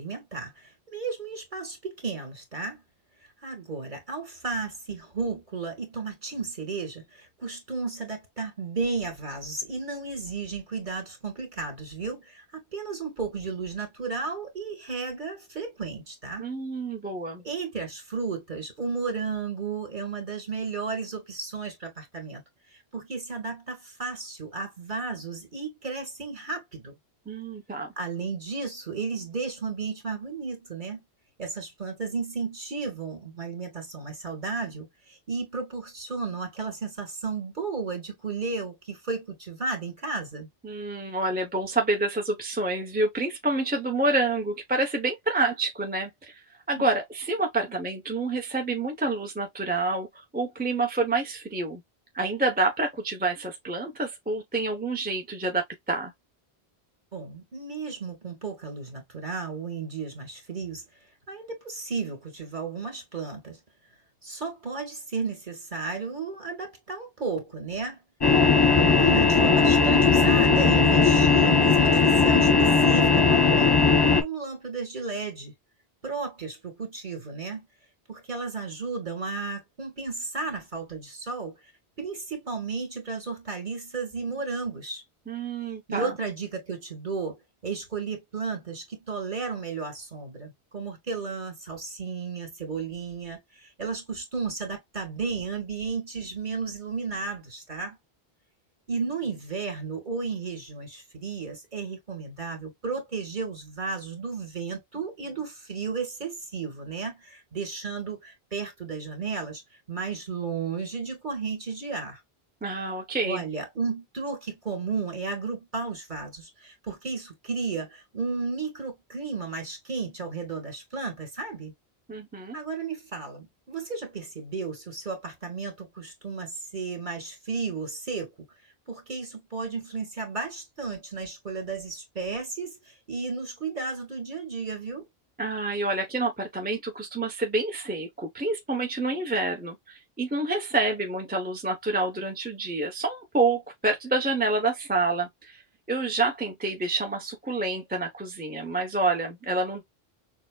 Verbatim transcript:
alimentar, mesmo em espaços pequenos, tá? Agora, alface, rúcula e tomatinho cereja costumam se adaptar bem a vasos e não exigem cuidados complicados, viu? Apenas um pouco de luz natural e rega frequente, tá? Hum, boa. Entre as frutas, o morango é uma das melhores opções para apartamento, porque se adapta fácil a vasos e crescem rápido. Hum, tá. Além disso, eles deixam o ambiente mais bonito, né? Essas plantas incentivam uma alimentação mais saudável e proporcionam aquela sensação boa de colher o que foi cultivado em casa. Hum, olha, é bom saber dessas opções, viu? Principalmente a do morango, que parece bem prático, né? Agora, se o apartamento não recebe muita luz natural ou o clima for mais frio, ainda dá para cultivar essas plantas ou tem algum jeito de adaptar? Bom, mesmo com pouca luz natural ou em dias mais frios, ainda é possível cultivar algumas plantas. Só pode ser necessário adaptar um pouco, né? Alternativa bastante usada é investir em luz artificial específica, como lâmpadas de L E D, próprias para o cultivo, né? Porque elas ajudam a compensar a falta de sol, principalmente para as hortaliças e morangos. Hum, E tá. outra dica que eu te dou é escolher plantas que toleram melhor a sombra, como hortelã, salsinha, cebolinha. Elas costumam se adaptar bem a ambientes menos iluminados, tá? E no inverno ou em regiões frias, é recomendável proteger os vasos do vento e do frio excessivo, né? Deixando perto das janelas, mais longe de correntes de ar. Ah, ok. Olha, um truque comum é agrupar os vasos, porque isso cria um microclima mais quente ao redor das plantas, sabe? Uhum. Agora me fala, você já percebeu se o seu apartamento costuma ser mais frio ou seco? Porque isso pode influenciar bastante na escolha das espécies e nos cuidados do dia a dia, viu? Ai, olha, aqui no apartamento costuma ser bem seco, principalmente no inverno, e não recebe muita luz natural durante o dia, só um pouco, perto da janela da sala. Eu já tentei deixar uma suculenta na cozinha, mas olha, ela não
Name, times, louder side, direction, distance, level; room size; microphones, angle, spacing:
voice 1, 0.0-2.8 3.4-16.5 17.4-22.4 22.7-26.9 28.0-31.0 31.4-40.5 46.7-46.8 57.1-60.8 61.3-63.6 64.2-68.0 68.7-73.8 74.2-75.5 76.0-77.7 78.1-81.6 82.0-85.0 85.9-98.0 98.9-109.6 109.9-112.2 113.2-121.7 122.5-128.3 128.9-135.0, right 4 dB, 50° right, 2.5 m, -33 dB
voice 2, 16.4-17.4 27.3-27.9 40.6-46.4 46.7-51.8 52.1-56.1 85.3-86.1 112.6-113.4 122.1-122.6 135.4-145.6 145.9-149.8, right 2 dB, 10° right, 0.8 m, -28 dB
sound 1, 68.2-74.2, left 4 dB, 25° left, 0.8 m, -18 dB
6.6 x 2.3 x 2.3 m
omnidirectional pair, 1.0 m